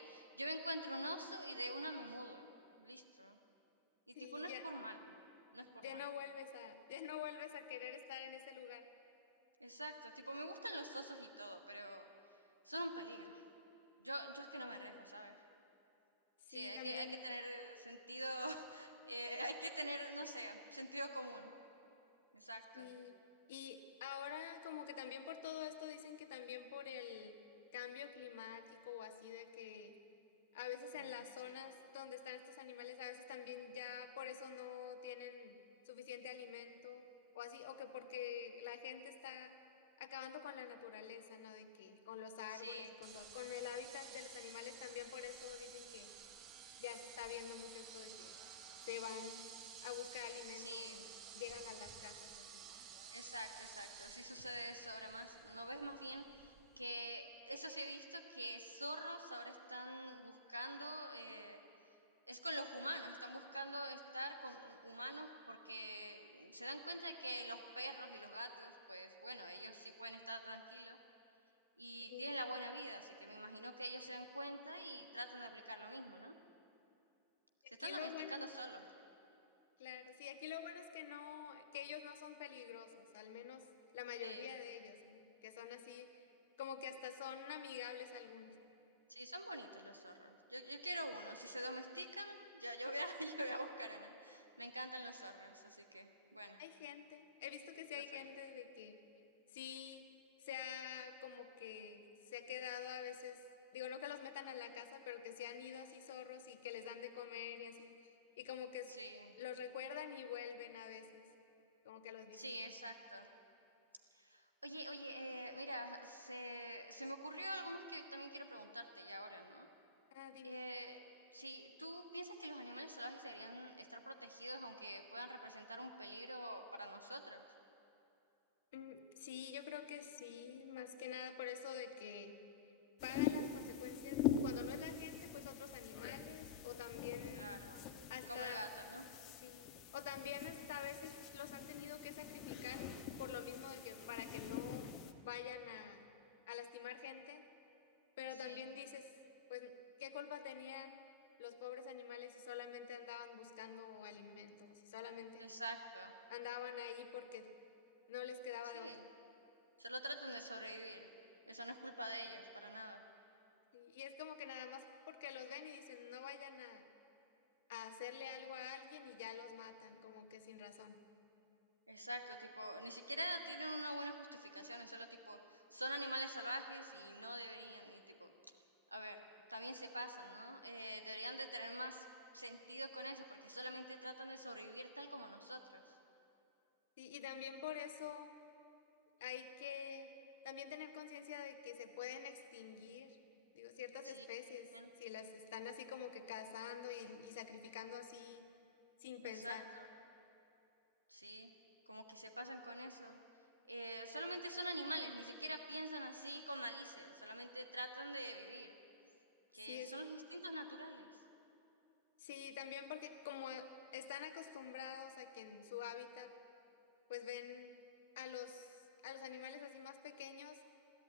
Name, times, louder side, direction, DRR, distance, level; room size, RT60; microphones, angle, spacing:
voice 1, 0.0-2.5 2.8-3.4 4.1-5.1 5.5-6.0 9.6-12.0 12.6-13.4 14.0-15.4 16.5-21.5 22.3-22.9 31.0-31.1 42.5-42.9 50.5-51.0 53.1-61.6 62.3-71.0 71.8-76.3 77.7-78.9 84.2-84.5 89.1-96.6 98.1-98.2 109.0-109.3 112.3-113.3 114.2-119.7 120.4-121.0 121.3-127.4 137.3-137.8 138.3-139.0 148.4-148.6 155.4-156.1 158.7-159.0 159.8-161.1 161.5-163.0 171.9-178.3 178.9-179.2 179.5-182.1 182.3-185.9 194.0-194.2 194.7-194.9 199.2-199.9 201.1-201.5 201.9-203.2 203.7-208.7 209.5-211.2, equal, 85° right, 6 dB, 1.3 m, -46 dB
voice 2, 4.1-4.6 5.8-8.9 14.7-15.0 16.5-17.2 22.7-23.2 23.5-27.3 27.7-29.9 30.5-35.6 35.8-37.1 37.3-39.6 40.0-46.1 46.8-48.4 48.8-49.5 49.8-51.0 51.3-52.6 72.1-72.3 77.6-78.4 79.8-83.7 83.9-86.2 86.6-88.5 96.6-99.0 99.5-100.1 100.4-103.4 103.7-108.9 109.4-111.2 111.8-112.7 120.1-120.6 128.7-132.4 133.0-137.6 138.1-138.6 139.4-142.9 143.2-144.9 145.2-146.1 146.5-147.4 148.2-149.1 149.5-149.7 150.0-151.0 151.4-155.5 156.3-157.5 158.1-158.9 163.7-166.9 167.7-171.0 187.0-188.3 189.2-190.1 190.4-193.2 193.5-194.7 195.0-198.5 199.0-199.7 209.6-209.9 212.2-213.7 213.9-216.3 217.1-217.7 218.2-218.8 219.0-220.6, left 9 dB, 55° left, 7 dB, 1.5 m, -48 dB
sound 1, 43.0-56.9, right 7 dB, 40° right, 1.7 m, -55 dB
sound 2, 133.0-145.1, left 8 dB, 40° left, 1.3 m, -43 dB
21.5 x 14.5 x 9.6 m, 2.8 s
figure-of-eight pair, 90°, 0 cm